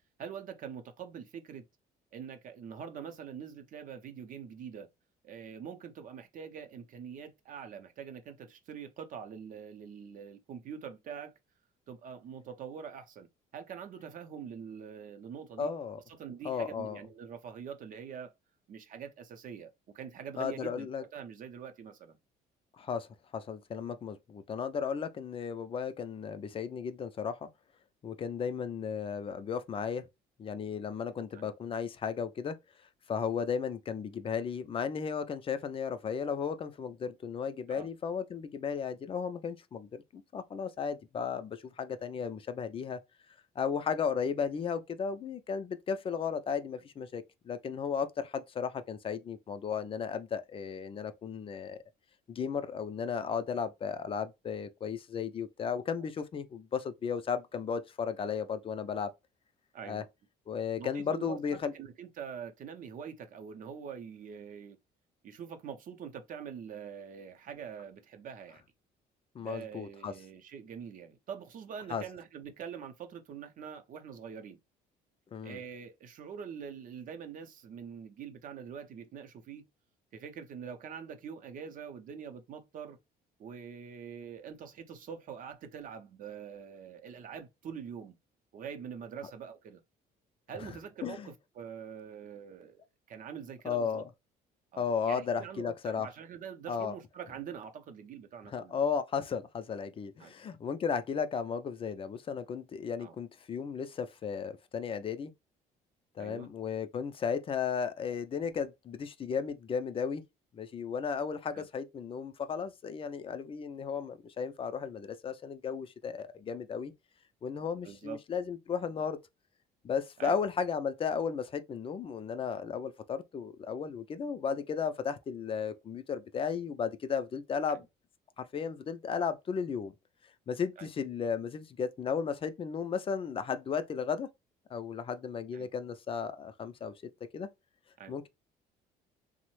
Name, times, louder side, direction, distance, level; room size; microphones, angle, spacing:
voice 1, 0.2-1.6 2.1-4.9 5.2-11.3 11.9-13.3 13.5-15.7 16.1-18.3 18.7-22.2 31.3-31.5 37.7-37.9 59.7-60.1 60.8-64.8 65.2-68.6 69.4-74.6 75.4-79.6 80.1-83.0 83.4-88.1 88.5-89.8 90.5-94.0 94.7-98.8 100.2-100.3 103.0-103.2 106.2-106.5 111.5-111.7 117.8-118.2 120.2-120.4 127.7-127.9 130.8-130.9 135.5-135.7 138.0-138.1, right 7 dB, 50° right, 0.6 m, -44 dB
voice 2, 15.6-16.0 16.4-17.0 20.4-21.0 22.8-27.5 28.0-30.0 30.4-32.6 33.1-43.0 43.6-51.8 52.3-59.1 59.9-60.0 60.5-61.7 69.3-70.1 71.9-72.0 75.3-75.6 90.6-90.7 91.0-91.3 93.6-94.0 94.8-96.1 96.7-97.0 98.5-105.3 106.2-110.2 110.5-116.9 117.4-119.2 119.8-127.8 128.4-129.9 130.5-134.3 134.7-136.9 137.3-137.5 138.1-138.3, left 6 dB, 35° left, 0.4 m, -35 dB
3.1 x 2.0 x 3.0 m
cardioid pair, 110°, 17 cm